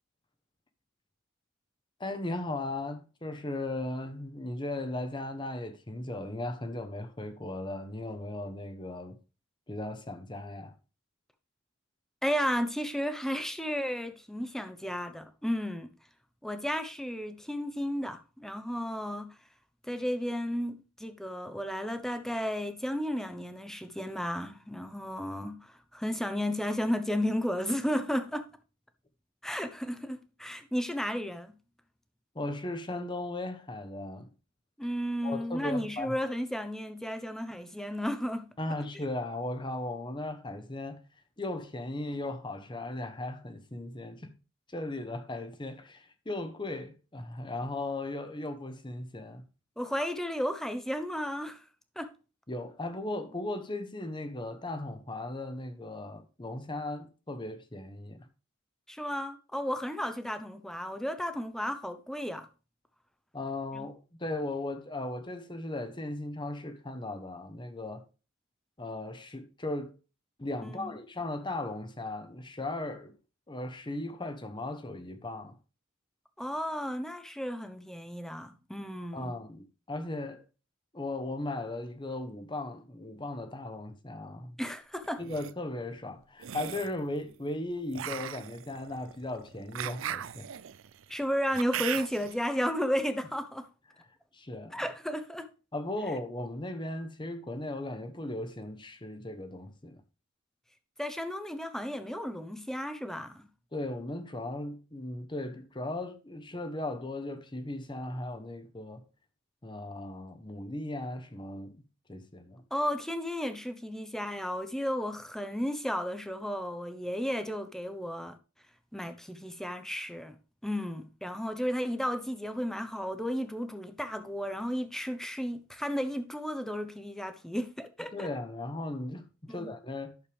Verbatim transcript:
哎，你好啊，就是你这来加拿大也挺久，应该很久没回国了。你有没有那个比较想家呀？哎呀，其实还是挺想家的。嗯，我家是天津的，然后在这边，这个我来了大概将近两年的时间吧，然后很想念家乡的煎饼果子。你是哪里人？我是山东威海的，我嗯，特别怀那你是不是很想念家乡的海鲜呢？啊，是啊，我靠，我们那儿海鲜又便宜又好吃，而且还很新鲜。这这里的海鲜又贵啊，然后又又不新鲜。我怀疑这里有海鲜吗？有，哎，不过不过最近那个大统华的那个龙虾特别便宜。是吗？哦，我很少去大统华，我觉得大统华好贵呀。嗯，对，我我呃，我这次是在建新超市看到的那个，呃，十就是两磅以嗯。上的大龙虾，十二呃十一块九毛九一磅。哦，那是很便宜的。嗯，嗯，而且我我买了一个五磅五磅的大龙虾，这个特别爽，啊，这是唯唯一一个我感觉加拿大比较便宜的海鲜。是不是让你回忆起了家乡的味道？是。啊，不过我我们那边其实国内我感觉不流行吃这个东西的。在山东那边好像也没有龙虾，是吧？对，我们主要，嗯，对，主要吃的比较多，就皮皮虾，还有那个，呃，牡蛎呀、什么这些的。哦，天津也吃皮皮虾呀！我记得我很小的时候，我爷爷就给我买皮皮虾吃。嗯，然后就是他一到季节会买好多，一煮煮一大锅，然后一吃吃一摊的一桌子都是皮皮虾皮。对呀，然后你就就在那儿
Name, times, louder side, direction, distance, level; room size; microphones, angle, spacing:
voice 1, 2.0-9.2 9.7-10.7 32.3-34.3 35.2-36.1 38.6-41.0 41.4-44.3 44.7-49.4 52.5-58.2 63.3-68.0 68.8-69.9 70.4-73.1 73.5-75.6 79.1-80.4 80.9-84.6 85.2-90.5 94.0-94.1 94.3-94.8 95.7-100.0 103.7-109.0 109.6-111.8 112.1-112.6 128.1-130.1, left 2 dB, 25° left, 1.0 m, -37 dB
voice 2, 12.2-15.9 16.4-19.4 19.8-28.5 29.4-31.5 34.8-38.4 49.8-51.6 52.0-52.1 58.9-62.5 63.7-63.8 70.6-70.9 76.4-79.3 84.6-85.2 91.1-93.7 94.7-95.5 101.0-103.5 112.7-118.4 118.9-120.4 120.6-128.3 129.5-129.7, equal, ahead, 0.8 m, -33 dB
sound 1, 85.0-85.5 86.4-87.0 87.9-92.3, right 10 dB, 70° right, 0.4 m, -38 dB
11.5 x 6.6 x 3.5 m
head